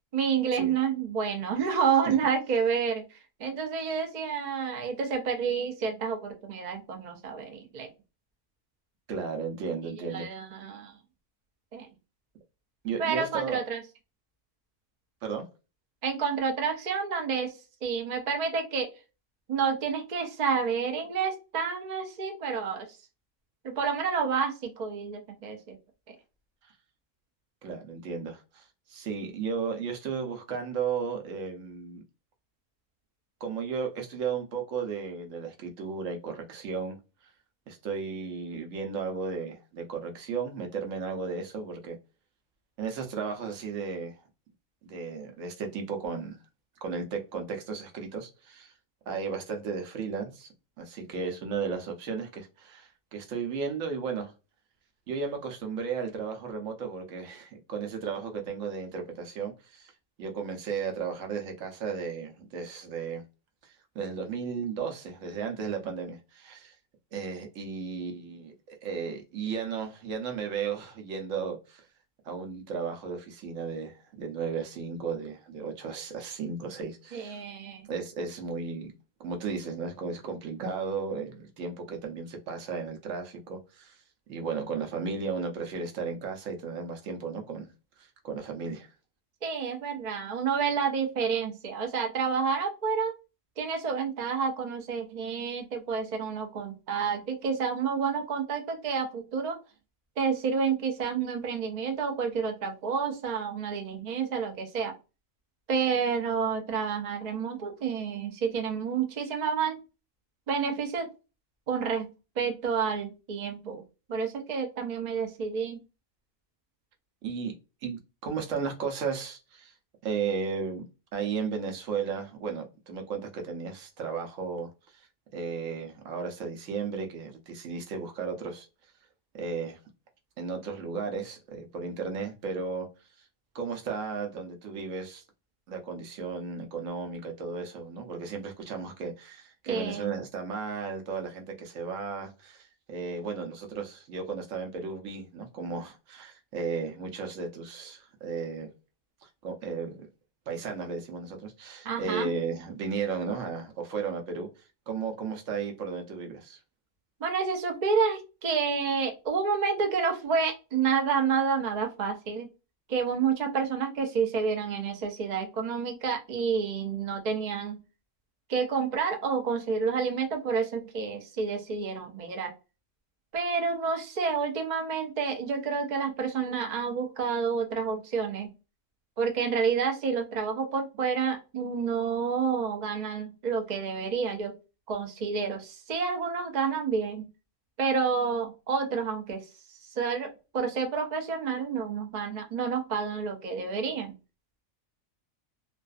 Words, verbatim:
Mi inglés Sí. no es bueno, no, nada que ver. Entonces yo decía, entonces perdí ciertas oportunidades por no saber inglés. Claro, entiendo, Y yo entiendo. la... sí. Yo, yo Pero encontré estaba, otras, perdón. encontré otra opción donde sí me permite que no tienes que saber inglés tan así, pero s- por lo menos lo básico y ya tengo que decir. Porque Claro, entiendo. Sí, yo, yo estuve buscando, em, como yo he estudiado un poco de, de la escritura y corrección, estoy viendo algo de, de corrección, meterme en algo de eso, porque en esos trabajos así de, de, de este tipo con, con, el te- con textos escritos, hay bastante de freelance, así que es una de las opciones que, que estoy viendo y bueno. Yo ya me acostumbré al trabajo remoto porque con ese trabajo que tengo de interpretación, yo comencé a trabajar desde casa de, desde, desde el dos mil doce, desde antes de la pandemia. Eh, y, eh, y ya no, ya no me veo yendo a un trabajo de oficina de, de nueve a cinco, de, de ocho a cinco, seis. eh, Es, es muy, como tú dices, ¿no? Es, co- es complicado el tiempo que también se pasa en el tráfico. Y bueno, con la familia uno prefiere estar en casa y tener más tiempo, ¿no? Con, con la familia. sí, es verdad, uno ve la diferencia. O sea, trabajar afuera tiene su ventaja, conocer gente, puede ser unos contactos y quizás unos buenos contactos que a futuro te sirven quizás un emprendimiento o cualquier otra cosa, una diligencia, lo que sea. Pero trabajar remoto que sí tiene muchísimas más beneficios con respecto al tiempo. Por eso es que también me decidí. ¿Y, y cómo están las cosas eh, ahí en Venezuela? Bueno, tú me cuentas que tenías trabajo eh, ahora hasta diciembre, que decidiste buscar otros eh, en otros lugares eh, por internet, pero ¿cómo está donde tú vives la condición económica y todo eso, ¿no? Porque siempre escuchamos que, que Venezuela que está mal, toda la gente que se va. Eh, bueno, nosotros, yo cuando estaba en Perú vi, ¿no? Como eh, muchos de tus eh, co- eh, paisanos, le decimos nosotros, ajá. eh, vinieron, ¿no? A- o fueron a Perú. ¿Cómo, cómo está ahí por donde tú vives? Bueno, si supieras que hubo un momento que no fue nada, nada, nada fácil, que hubo muchas personas que sí se vieron en necesidad económica y no tenían que comprar o conseguir los alimentos, por eso es que sí decidieron migrar. Pero no sé, últimamente yo creo que las personas han buscado otras opciones, porque en realidad si los trabajos por fuera no ganan lo que deberían, yo considero. Sí, algunos ganan bien, pero otros, aunque ser, por ser profesional, no nos ganan, no nos pagan lo que deberían.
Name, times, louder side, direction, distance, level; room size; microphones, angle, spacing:
voice 1, 0.1-7.9 10.0-10.9 11.7-11.9 13.0-13.8 16.0-18.9 19.5-22.9 23.6-25.8 26.1-26.2 77.1-77.8 89.4-93.1 93.6-99.6 100.2-104.9 105.7-109.8 110.5-111.1 111.7-112.1 112.4-113.8 114.1-115.8 139.7-140.1 151.8-152.3 157.2-162.5 162.9-167.8 168.5-172.5 173.3-178.5 179.2-184.5 184.9-187.3 187.8-189.4 190.0-194.1, right 6 dB, 50° right, 0.5 m, -29 dB
voice 2, 9.1-10.3 12.8-13.6 15.2-15.5 27.6-32.0 33.4-37.0 37.7-42.0 42.8-44.2 44.8-46.4 46.8-48.7 49.1-50.5 50.8-54.3 55.1-59.9 60.2-63.2 63.6-66.7 67.1-71.8 72.2-77.4 77.9-78.9 79.2-84.0 84.3-87.7 88.0-88.9 117.2-117.5 117.8-119.7 120.0-120.9 121.1-125.1 125.3-128.7 129.3-129.8 130.4-132.9 133.5-135.2 135.7-148.7 149.2-150.0 150.5-154.5 154.9-156.6, right 5 dB, 70° right, 1.0 m, -34 dB
2.4 x 2.4 x 2.3 m
omnidirectional pair, 1.4 m